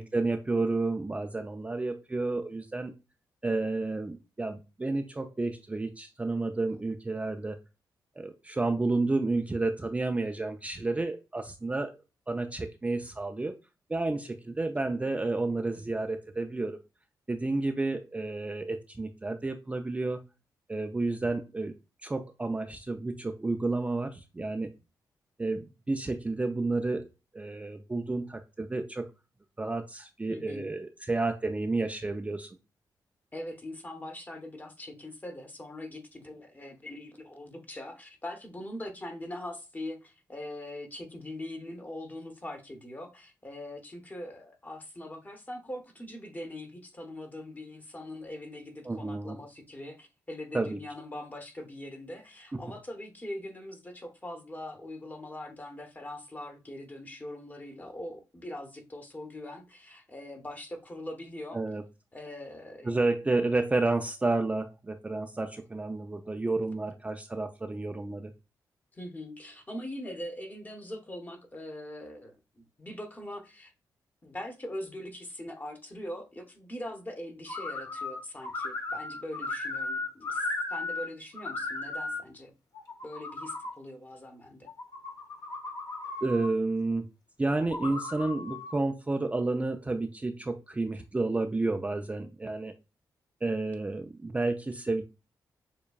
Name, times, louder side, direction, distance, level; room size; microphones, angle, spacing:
voice 1, 0.0-2.9 3.4-7.6 8.2-12.0 12.3-13.5 13.9-16.8 17.3-20.2 20.7-21.7 22.0-24.7 25.4-27.1 27.3-29.1 29.6-32.6 48.8-49.4 50.5-50.8 52.5-52.6 61.5-61.8 62.9-68.3 86.2-87.1 87.4-92.7 93.4-95.0, right 2 dB, 15° right, 0.4 m, -31 dB
voice 2, 30.3-30.7 33.3-61.6 62.1-63.0 68.9-73.7 74.2-82.5 83.0-84.7, left 1 dB, 25° left, 0.9 m, -42 dB
sound 1, 77.5-78.2 78.4-81.1 81.3-82.2 82.7-83.7 84.7-86.5 87.6-88.8, left 2 dB, 55° left, 1.0 m, -36 dB
6.6 x 2.3 x 2.3 m
cardioid pair, 75°, 8 cm